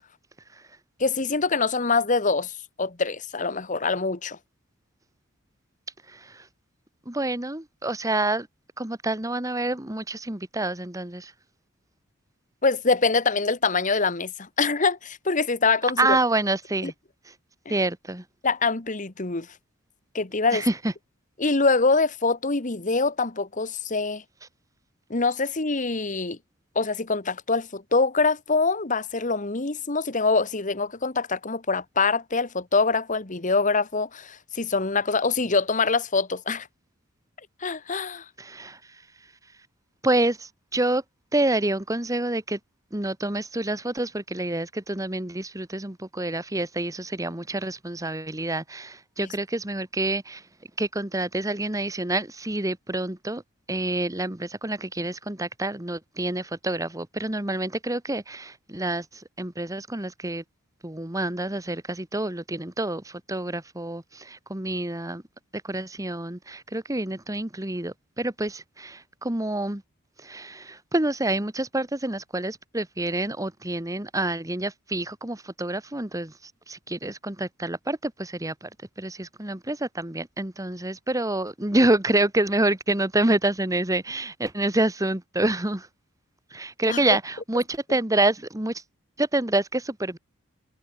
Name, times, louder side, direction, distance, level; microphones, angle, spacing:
voice 1, 1.0-2.5 2.8-4.4 12.6-16.2 16.8-16.9 17.6-17.7 18.4-19.5 20.1-20.7 21.4-24.2 25.1-26.4 26.7-36.7 37.6-38.2 49.2-49.3 86.9-87.0, left 4 dB, 35° left, 1.4 m, -24 dB
voice 2, 6.1-6.4 7.0-8.5 8.8-11.3 16.0-16.9 17.7-18.2 20.5-20.9 38.4-38.8 40.0-41.0 41.3-42.6 42.9-50.4 50.8-53.4 53.7-60.4 60.8-65.2 65.6-69.8 70.2-78.7 79.0-85.9 86.5-88.8 89.2-90.2, right 2 dB, 15° right, 1.5 m, -27 dB
head